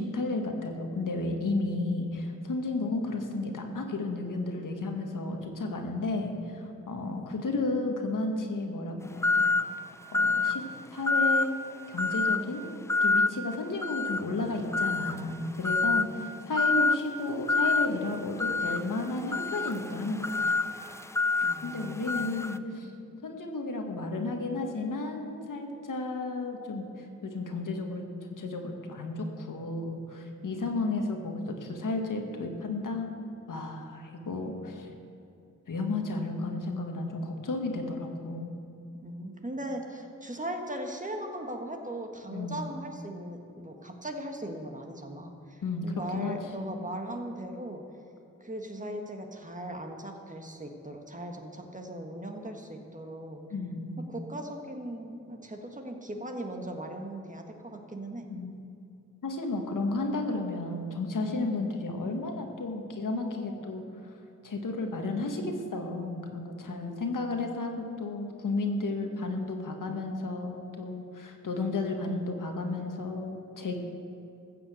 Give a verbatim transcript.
할 일 같아서. 근데 왜 이미 선진국은 그렇습니다. 막 이런 의견들을 얘기하면서 쫓아가는데 어, 그들은 그만치 뭐라고 해야 돼? 어, 사회 경제적인 위치가 선진국이 좀 올라가 있잖아. 그래서 사회를 쉬고 사회를 일하고도 될 만한 형편이니까 하는 겁니다. 근데 우리는 선진국이라고 말은 하긴 하지만 살짝 좀 요즘 경제적으로 전체적으로 좀 안 좋고 이 상황에서 거기서 주사일제 도입한다? 와 이거 위험하지 않을까 하는 생각이 난 좀 걱정이 되더라고. 음, 근데 주사일제를 시행한다고 해도 당장 할 수 있는, 뭐 갑자기 할 수 있는 건 아니잖아. 음, 그렇긴 말, 하지. 너가 말한 대로 그 주사일제가 잘 안착될 수 있도록, 잘 정착돼서 운영될 수 있도록 음, 국가적인, 제도적인 기반이 먼저 마련돼야 될 것 같기는 해. 음. 사실 뭐 그런 거 한다 그러면 정치하시는 분들이 얼마나 또 기가 막히게 또 제도를 마련하시겠어. 그런 거 잘 생각을 해서 하고 또 국민들 반응도 봐가면서 또 노동자들 반응도 봐가면서 제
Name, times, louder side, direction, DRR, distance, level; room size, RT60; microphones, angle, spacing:
voice 1, 0.0-9.5 10.1-10.6 10.9-11.5 11.9-12.7 13.0-20.2 21.6-22.9 23.2-33.1 33.5-34.9 35.7-38.5 42.3-42.6 45.6-45.8 46.1-46.4 53.5-54.0 58.3-58.6 59.2-63.8 64.4-73.8, left 2 dB, 80° left, 3 dB, 1.6 m, -33 dB
sound 1, 9.2-9.7 10.1-10.6 11.1-11.5 12.0-12.4 12.9-13.3 13.8-14.3 14.7-15.2 15.6-16.1 16.6-17.0 17.5-17.9 18.4-22.6, left 3 dB, 10° left, 0.4 m, -27 dB
voice 2, 21.4-22.2 30.5-30.7 39.0-47.8 48.4-53.4 54.1-58.3 61.5-61.7 66.7-67.0, right 1 dB, 25° right, 3 dB, 1.5 m, -39 dB
14.5 x 6.9 x 8.1 m, 2.7 s
wide cardioid pair, 80°, 31 cm